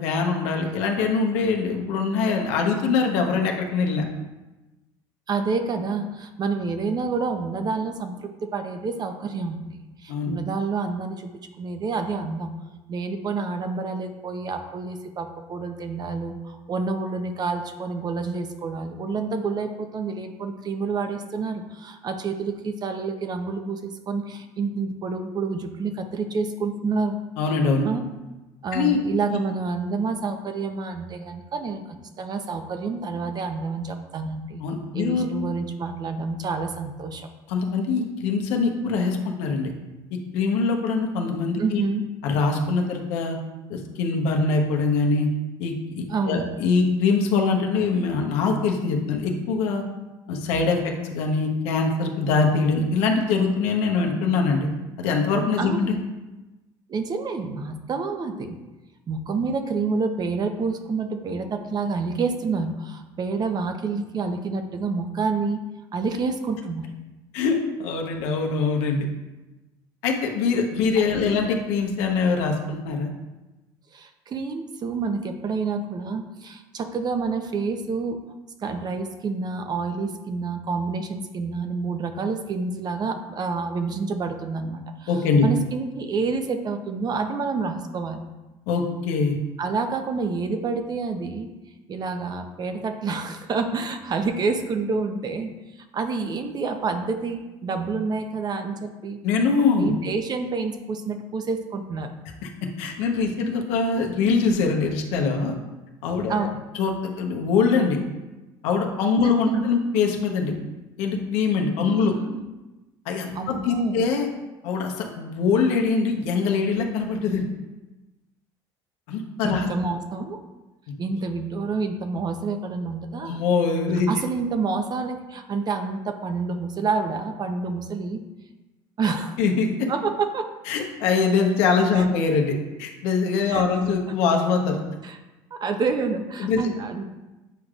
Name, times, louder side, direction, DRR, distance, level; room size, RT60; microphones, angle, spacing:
voice 1, 0.0-4.0 10.1-10.3 27.4-27.9 28.7-29.0 29.3-29.4 34.6-35.3 37.5-39.7 40.3-41.8 42.2-43.4 43.7-45.3 45.6-49.8 50.3-54.7 55.0-56.0 67.3-69.1 70.0-73.1 85.1-85.4 88.7-89.4 99.2-99.9 102.4-102.5 102.8-105.5 106.0-106.4 106.7-108.0 108.6-110.5 111.0-112.1 113.0-114.3 114.6-117.4 119.1-119.7 123.2-124.1 129.4-129.9 130.7-134.8 136.4-136.6, left 4 dB, 75° left, 2 dB, 1.0 m, -23 dB
voice 2, 5.3-11.3 11.6-12.5 12.9-27.1 27.8-28.0 28.6-34.6 34.9-37.3 41.6-42.0 46.1-46.5 55.6-55.9 56.9-58.6 59.1-65.6 65.9-66.9 71.1-71.4 73.9-78.2 78.6-85.1 85.4-88.2 89.6-91.5 91.9-95.5 95.9-99.2 99.8-102.1 106.3-106.6 109.2-109.6 111.9-112.4 113.3-114.0 119.4-120.4 121.0-123.4 124.1-128.2 129.0-129.4 129.9-130.5 131.9-132.1 133.4-133.7 134.2-134.3 135.0-135.2 135.5-137.0, right 4 dB, 40° right, 7 dB, 0.7 m, -28 dB
7.9 x 4.8 x 2.4 m, 1.1 s
supercardioid pair, 85°, 11 cm